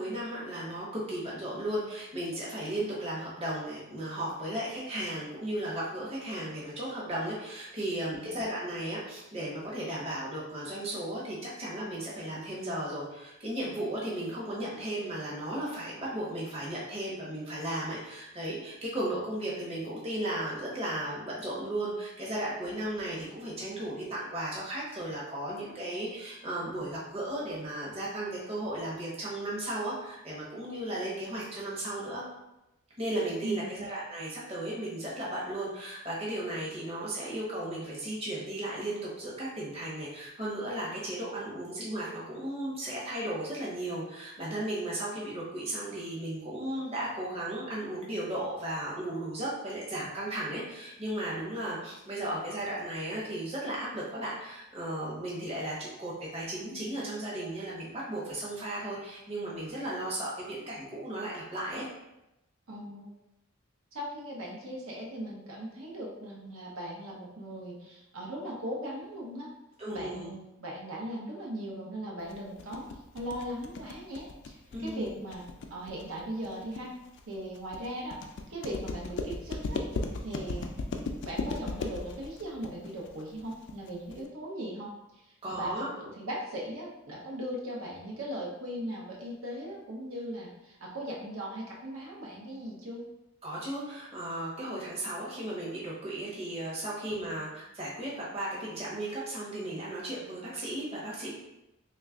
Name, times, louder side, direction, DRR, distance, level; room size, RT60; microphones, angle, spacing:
voice 1, 0.0-32.2 33.0-61.9 69.8-70.3 74.7-75.1 85.4-85.9 93.4-101.4, right 1 dB, 30° right, -6 dB, 0.8 m, -35 dB
voice 2, 8.1-8.5 33.4-33.8 62.7-63.1 63.9-69.5 69.9-72.9 73.1-75.4 75.7-76.9 77.3-78.2 78.5-79.8 80.2-80.7 81.2-93.0 97.1-97.4, equal, 75° right, -3 dB, 0.7 m, -39 dB
sound 1, 72.3-84.3, left 3 dB, 55° left, 0.3 m, -37 dB
3.1 x 2.3 x 3.6 m, 0.92 s
head